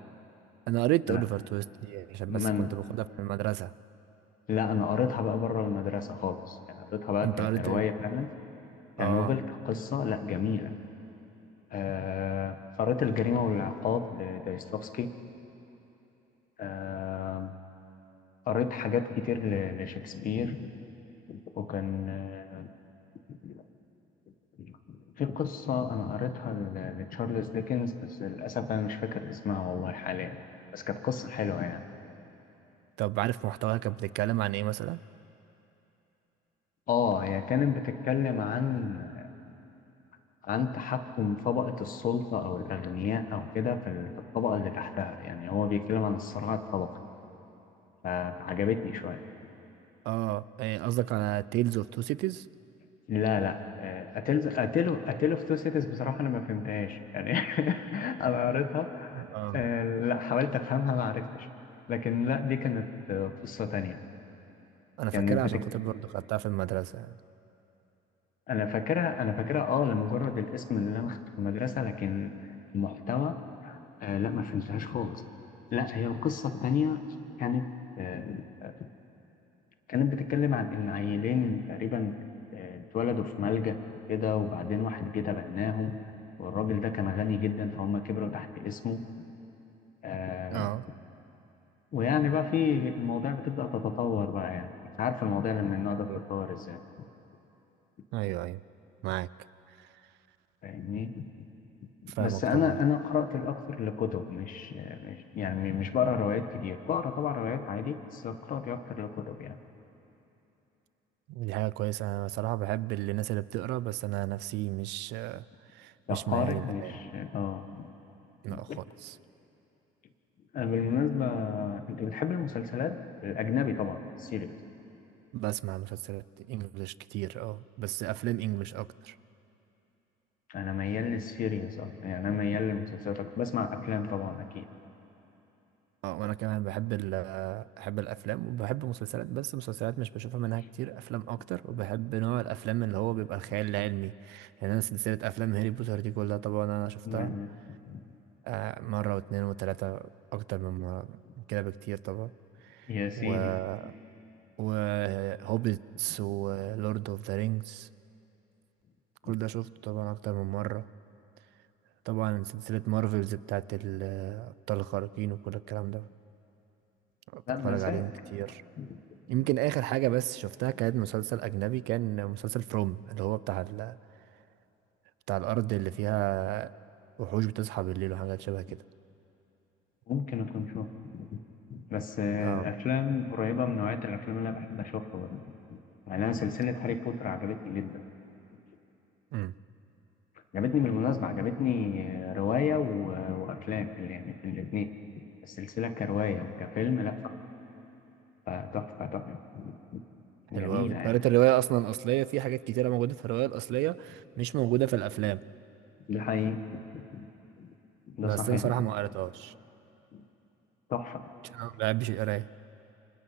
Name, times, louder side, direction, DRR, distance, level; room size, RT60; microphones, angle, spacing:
voice 1, 0.7-3.7 7.2-7.8 9.0-9.3 33.0-35.0 50.0-52.5 59.1-59.6 65.0-67.2 90.5-90.8 96.1-96.2 98.1-98.6 99.0-99.3 102.2-102.7 111.3-115.4 115.7-116.9 118.4-119.2 125.3-129.1 136.0-147.3 148.5-151.2 151.5-152.3 153.2-153.9 154.6-157.9 159.3-160.8 162.1-166.1 167.3-168.6 169.3-174.0 175.3-176.7 177.2-178.8 182.4-182.6 189.3-189.5 200.5-205.4 208.2-209.5 211.5-212.5, right 17 dB, 85° right, 19 dB, 0.5 m, -31 dB
voice 2, 2.3-2.7 4.5-8.3 9.0-10.7 11.7-15.1 16.6-17.5 18.5-20.7 21.3-22.7 23.4-23.6 24.6-30.4 30.7-31.8 36.9-39.3 40.4-46.9 48.0-49.2 53.1-59.2 59.5-61.5 61.9-64.0 65.1-65.4 68.5-73.4 73.6-75.2 75.7-77.0 77.4-77.6 78.0-78.9 79.9-82.1 82.5-85.9 86.4-89.0 90.0-90.7 91.9-94.7 95.0-97.0 100.6-101.5 102.0-109.6 116.1-117.9 118.5-118.8 120.5-123.0 123.2-124.5 130.5-134.6 141.7-141.8 147.0-147.5 147.8-148.0 152.9-153.5 156.3-156.4 167.5-168.0 168.8-169.0 180.1-180.9 181.1-181.4 181.7-185.4 185.7-185.8 186.1-188.0 190.5-194.9 195.4-197.2 198.5-200.0 200.5-201.1 206.1-207.3 207.6-207.7 208.1-208.7 210.1-210.2 210.9-211.2, left 7 dB, 55° left, 9 dB, 1.5 m, -31 dB
28.5 x 25.0 x 5.8 m, 3.0 s
cardioid pair, 110°, 17 cm